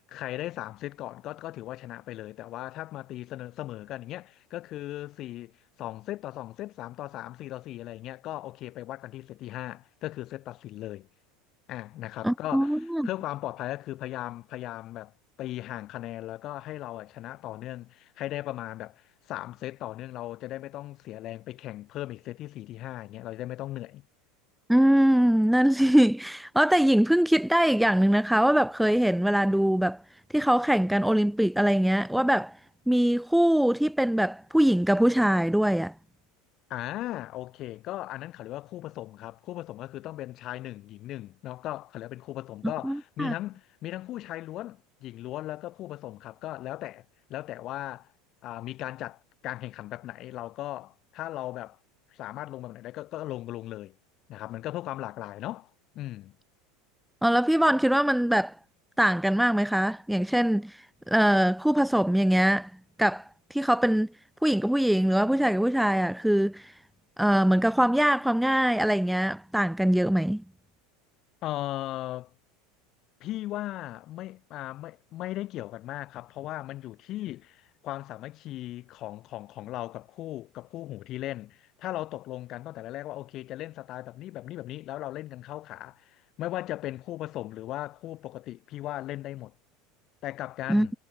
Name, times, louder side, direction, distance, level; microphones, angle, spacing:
voice 1, 0.1-5.5 5.8-11.1 11.7-24.0 36.7-47.0 47.3-48.1 48.4-51.8 52.1-53.9 54.3-55.7 55.9-56.3 71.4-72.3 73.2-89.5 90.2-90.9, left 15 dB, 50° left, 4.6 m, -37 dB
voice 2, 12.2-13.1 24.7-30.0 30.3-32.5 32.9-35.9 42.8-43.3 57.2-58.5 59.0-60.8 61.1-62.7 63.0-64.1 64.4-66.7 67.2-70.4 90.7-90.9, right 1 dB, ahead, 1.2 m, -23 dB
hypercardioid pair, 90°, 0 cm